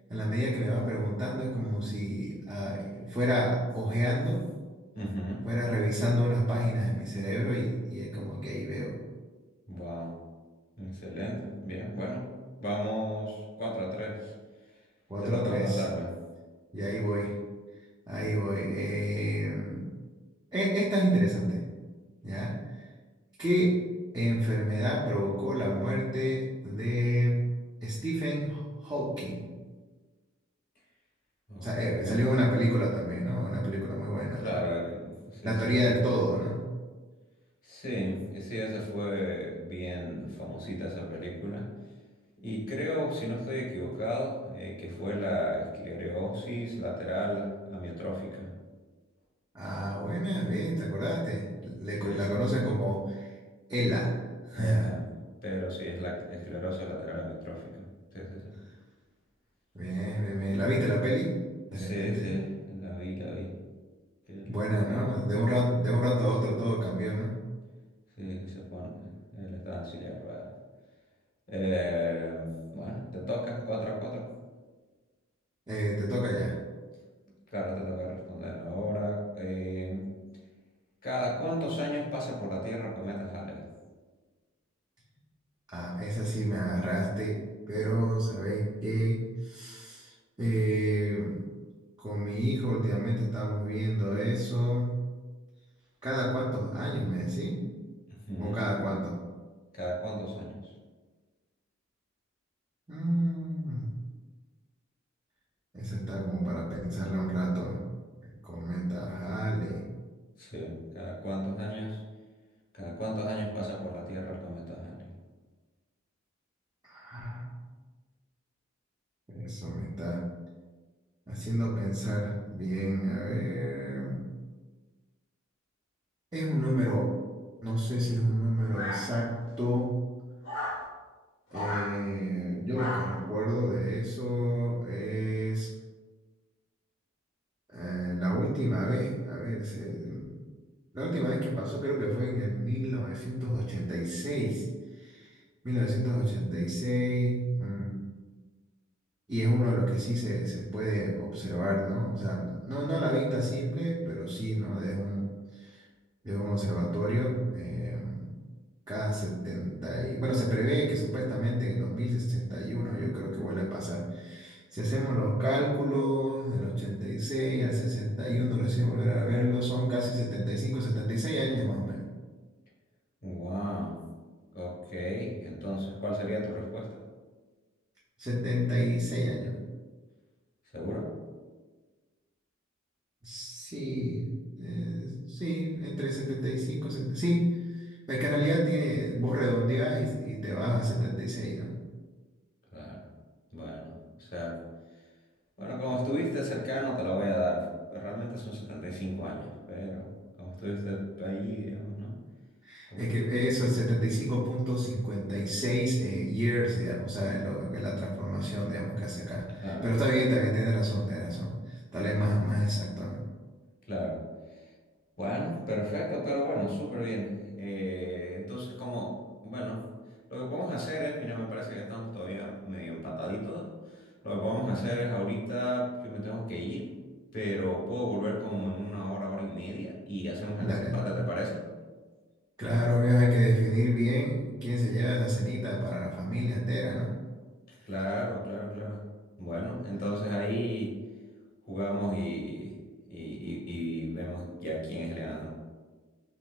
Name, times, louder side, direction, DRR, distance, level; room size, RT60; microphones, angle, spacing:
voice 1, 0.1-4.5 5.4-9.0 15.1-15.8 16.7-17.4 18.1-19.9 20.5-21.6 22.2-22.6 23.4-23.8 24.1-27.5 27.8-29.5 31.6-34.5 35.4-36.7 49.5-53.3 53.7-54.2 54.5-54.9 59.7-61.4 61.7-62.3 64.5-67.4 75.7-76.6 85.7-87.4 87.7-91.4 92.0-95.0 96.0-97.6 98.4-99.2 102.9-104.0 105.7-107.8 108.4-109.8 116.8-117.7 119.3-120.2 121.3-124.3 126.3-127.1 127.6-130.0 131.5-135.7 137.7-140.4 140.9-144.6 145.0-145.3 145.6-148.1 149.3-155.3 155.6-155.8 156.2-158.3 158.9-172.0 178.2-179.6 183.2-191.8 202.6-213.2 230.6-231.1 232.6-237.2, equal, 20° right, -7 dB, 0.6 m, -29 dB
voice 2, 4.9-5.5 9.7-10.2 10.8-14.3 15.2-16.2 31.5-32.3 34.3-35.9 37.6-41.7 42.4-48.5 52.0-52.4 54.5-55.1 55.4-57.9 58.1-58.6 61.7-63.5 64.3-65.0 65.5-65.6 68.2-70.5 71.5-74.3 77.5-80.1 81.0-83.7 98.1-98.7 99.8-100.7 110.4-112.0 112.7-115.1 173.2-174.0 174.5-177.0 180.7-181.1 192.7-193.1 193.5-194.6 195.6-200.1 200.4-202.2 202.9-203.1 209.6-209.9 212.1-212.5 213.9-214.2 214.5-214.7 215.2-219.8 220.3-227.0 227.3-231.7 237.8-239.1 239.4-241.0 241.7-242.7 243.1-245.5, equal, 45° left, -2 dB, 1.1 m, -34 dB
sound 1, 128.7-129.5 130.4-130.8 131.5-131.9 132.7-133.2, left 1 dB, 70° left, 1.2 m, -35 dB
5.8 x 3.2 x 2.3 m, 1.3 s
head